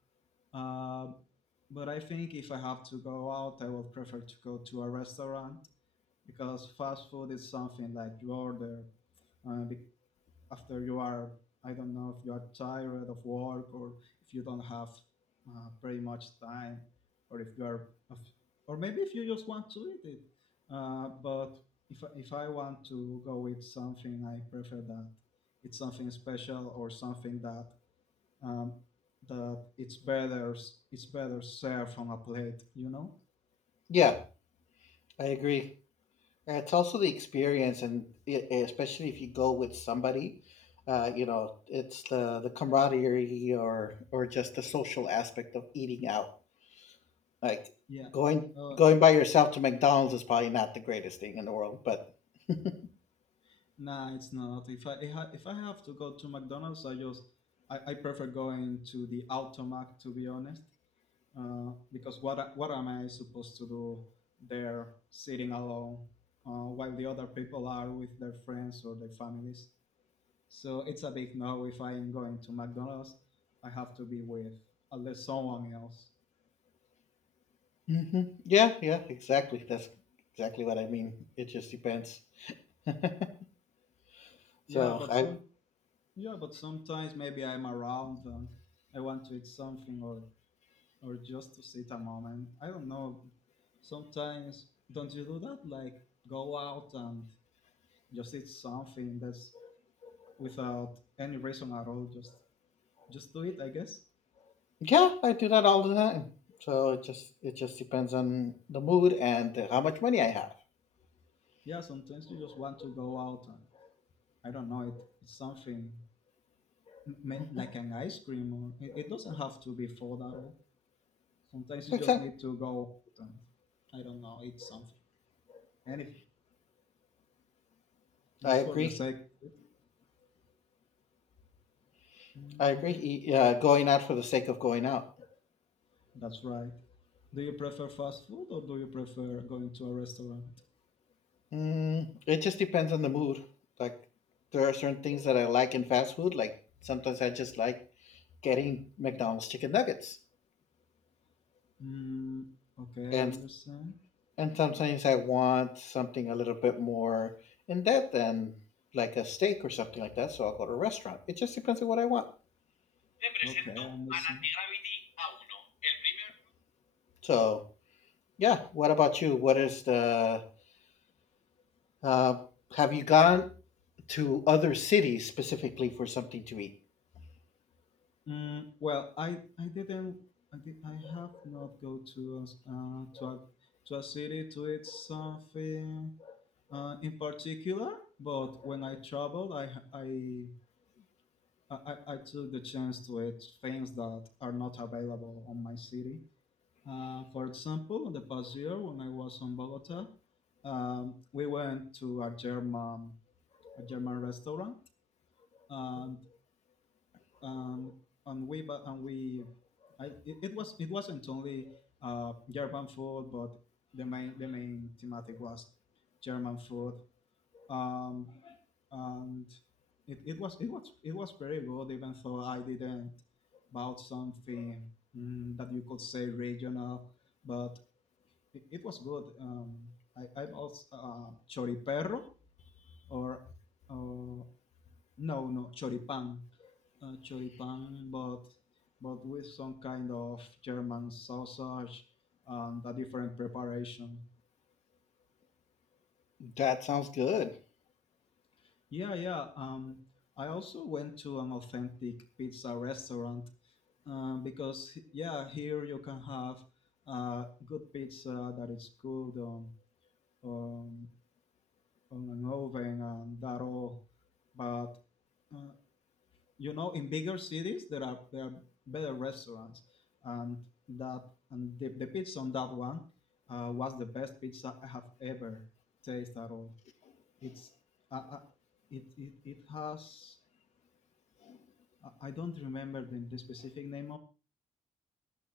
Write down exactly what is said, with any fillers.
Uh, but I think if I have to go out, I would prefer to go to a restaurant because fast food is something like you order uh, be- after you are, I don't know if you are tired of work or if you don't have uh, very much time or if you are, or maybe if you just want to eat it. Uh, but if, I- if I want to go with something, I prefer that it's something special or something that um, that it's better it's better served on a plate. You know. Yeah, I agree. And it's also the experience, and i- especially if you go with somebody, uh, you know, it's the the camaraderie or or just the social aspect of eating out. Like Yeah. going Uh, going by yourself to McDonald's is probably not the greatest thing in the world, but nah, it's not. If I if I if I have to go to McDonald's, I just I, I prefer going to the automac to be honest. Uh, because what I- what am I supposed to do there sitting alone uh, while the other people are with their friends or their families? So it's a big no if I am going to McDonald's. I have to be with at least someone else. hmm yeah, yeah, exactly. That's exactly what I mean. It just depends. Yeah, So but I some yeah, but sometimes maybe I'm around and I want to eat something or or just to sit a moment. I don't know. Sometimes don't you do that? Like go out and just eat something that's without any reason at all. Just just do it, I guess. yeah, I do that all the time. So it just it just depends on the mood and how much money I have. Yeah, sometimes you just want to go out and I don't know. It it's something ma- like an ice cream. Or it, it doesn't have to be food at all. Sometimes you just Exactly. need to go out and I don't know, eat something. Anything I just for the agree. sake of it. I agree. Mm, E- Uh, going out for the sake of going out. that's right. Do you prefer fast food or do you prefer going to a restaurant? Mm, it just depends on the mood. Like there are certain things that I like in fast food. Like sometimes I just like getting McDonald's chicken nuggets, Mm, okay, I and understand. and sometimes I want something a little bit more in depth than like a steak or something like that. So I'll go to a restaurant. It just depends on what I want. Te Okay, presento I an understand. anti-gravity A uno. El primer So yeah, what about you? What is the uh, have you gone to other cities specifically for something to eat? Mm, well, I I didn't I did I have not go to a, s- uh, to a to a city to eat something uh, in particular, but when I traveled, I I I, I I took the chance to eat things that are not available on my city. Uh, for example, in the past year when I was in Bogota, um, we went to a German a German restaurant, and and and we bu- and we I, it, it was it wasn't only uh, German food, but the main the main thematic was German food, um, and it, it was it was it was very good, even though I didn't bought something mm, that you could say regional, but it, it was good. Um, I, I bought uh, choriperro or uh, no, no, choripan, uh, choripan, but but with some kind of German sausage and a different preparation. That sounds good. Yeah, yeah. Um, I also went to an authentic pizza restaurant um, because yeah, here you can have uh, good pizza that is cooked on on, on an oven and that all, but. Uh, you know in bigger cities there are there are better restaurants and that and the, the pizza on that one uh, was the best pizza I have ever tasted at all. It's uh, uh, it, it it has I I don't remember the, the specific name of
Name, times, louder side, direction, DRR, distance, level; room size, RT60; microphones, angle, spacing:
voice 1, 0.5-1.1 1.7-5.6 6.3-8.9 9.4-9.8 10.5-11.3 11.6-15.0 15.5-16.8 17.3-17.8 18.1-18.2 18.7-20.2 20.7-21.5 21.9-25.1 25.7-27.6 28.4-28.7 29.2-33.1 47.9-48.1 48.5-48.8 53.5-57.2 57.7-60.6 61.3-64.1 64.4-64.9 65.1-66.0 66.4-69.7 70.5-73.1 73.6-74.5 74.9-76.1 84.7-85.4 86.2-88.5 88.9-90.2 91.0-93.2 93.8-94.6 94.9-95.9 96.2-97.2 98.1-99.8 100.0-100.9 101.2-102.4 103.0-104.0 104.4-104.5 111.7-113.9 114.4-116.0 116.9-120.5 121.5-122.9 123.2-123.4 123.9-124.8 125.5-126.1 128.4-129.5 132.3-133.0 135.2-135.3 136.1-136.7 137.3-140.5 145.1-145.3 151.8-152.5 152.8-153.9 163.4-164.4 178.3-180.2 180.5-183.4 183.9-186.4 186.7-190.5 191.7-196.2 196.8-200.1 200.6-203.1 203.5-204.8 205.5-206.4 207.3-207.9 208.3-209.5 209.8-213.5 213.9-215.7 216.2-217.0 217.5-218.6 218.9-219.6 220.1-223.1 223.7-224.9 225.1-227.0 227.4-227.7 228.7-232.2 233.1-233.4 233.9-234.4 235.2-236.8 237.0-238.4 239.0-242.0 242.5-244.2 248.9-250.0 250.4-253.4 254.1-256.6 257.1-259.7 260.4-261.1 262.1-264.0 264.5-264.9 265.5-265.8 266.6-270.6 270.9-271.2 271.5-273.0 273.5-275.6 276.0-276.7 277.4-277.7 278.1-278.4 278.9-280.4 282.0-284.2, left 5 dB, 45° left, 7 dB, 2.0 m, -40 dB
voice 2, 35.2-35.7 36.5-40.3 40.9-46.3 47.4-47.6 48.1-48.4 48.8-52.0 52.5-52.7 77.9-79.9 80.4-81.1 81.4-82.5 82.9-83.1 84.2-84.3 84.7-85.3 104.8-106.2 106.7-110.5 121.9-122.2 128.4-128.9 132.6-135.0 141.5-143.4 143.8-143.9 144.5-146.5 146.8-147.7 148.4-150.2 153.1-153.3 154.4-157.3 157.7-158.5 158.9-162.2 163.2-166.3 167.2-167.6 168.4-170.4 172.0-172.4 172.7-173.5 174.1-176.7 246.4-247.5, left 8 dB, 65° left, 8 dB, 1.9 m, -29 dB
18.5 x 14.0 x 3.0 m, 0.32 s
cardioid pair, 145°, 13 cm